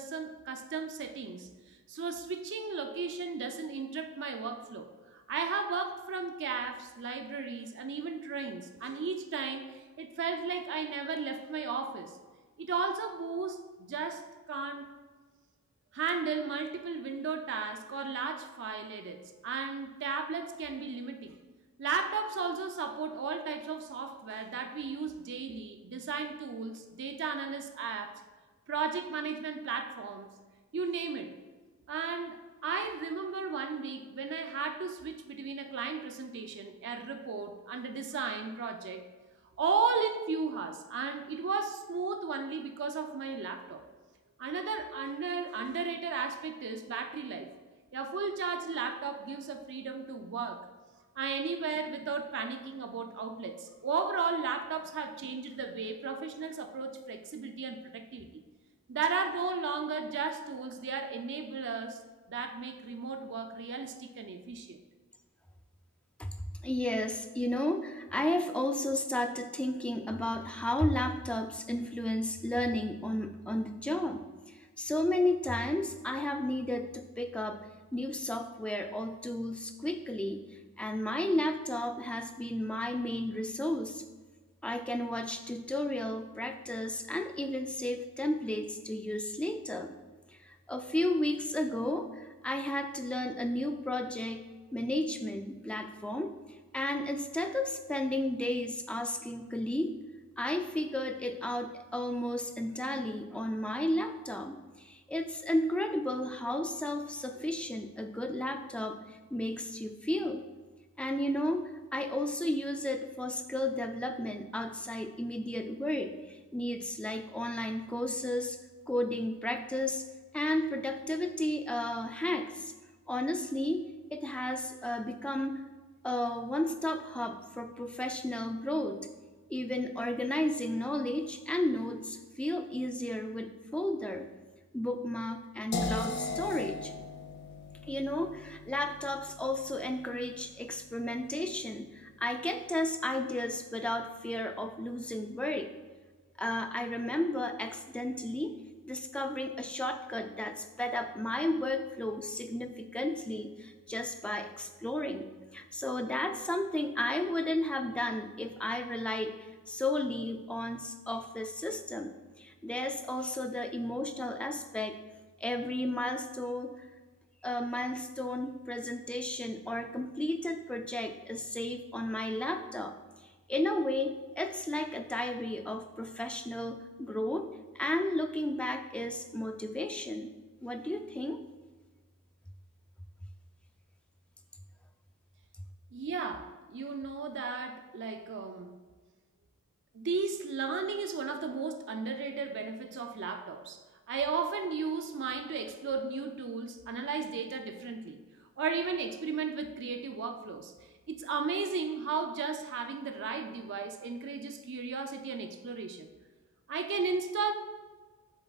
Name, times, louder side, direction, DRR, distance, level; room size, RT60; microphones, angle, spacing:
voice 1, 0.0-1.5 1.9-12.2 12.6-14.9 15.9-21.4 21.8-28.1 28.7-30.3 30.7-31.4 31.9-39.0 39.6-43.8 44.4-47.5 47.9-50.7 51.2-58.4 58.9-62.0 62.3-64.8 185.9-188.8 189.9-193.8 194.1-198.2 198.6-200.7 201.1-206.1 206.7-207.5, right 5 dB, 55° right, 6 dB, 0.5 m, -35 dB
voice 2, 66.2-77.7 77.9-84.0 84.6-89.9 90.3-96.3 96.7-99.9 100.4-110.5 111.0-118.6 118.9-120.0 120.3-122.7 123.1-123.8 124.1-125.6 126.0-129.1 129.5-134.3 134.7-136.9 137.9-145.7 146.4-148.6 148.8-159.4 159.7-165.0 165.4-166.9 167.4-172.9 173.5-177.5 177.7-180.3 180.6-181.4, left 1 dB, 5° left, 5 dB, 0.4 m, -33 dB
sound 1, 135.7-141.6, left 2 dB, 50° left, 0.7 m, -39 dB
8.0 x 6.7 x 2.4 m, 1.4 s
head